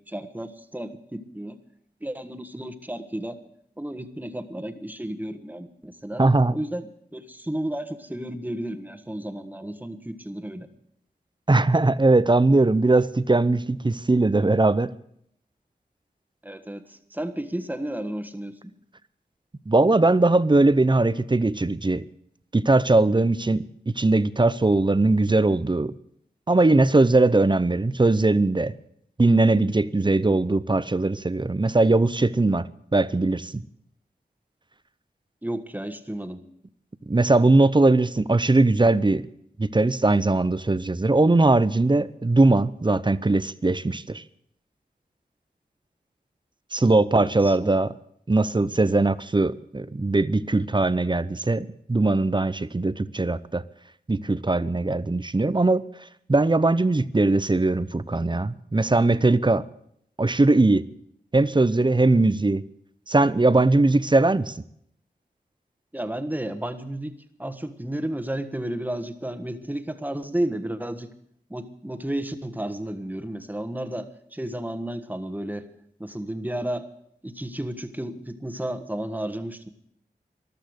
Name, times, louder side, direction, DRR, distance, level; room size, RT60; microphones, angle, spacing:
voice 1, 0.1-1.6 2.0-3.4 3.8-6.2 6.5-10.7 16.4-18.6 35.4-36.4 47.1-47.7 65.9-71.1 71.5-75.7 76.0-76.9 77.2-79.7, right 1 dB, 10° right, 9 dB, 1.5 m, -32 dB
voice 2, 6.2-6.5 11.5-14.9 19.7-22.0 22.5-25.9 26.5-28.7 29.2-32.6 32.9-33.6 37.1-39.3 39.6-44.2 46.7-47.9 48.3-53.6 54.1-55.8 56.3-59.6 60.2-60.8 61.3-62.6 63.1-64.5, right 2 dB, 30° right, 16 dB, 0.7 m, -20 dB
13.5 x 12.5 x 8.0 m, 0.70 s
wide cardioid pair, 55°, 17 cm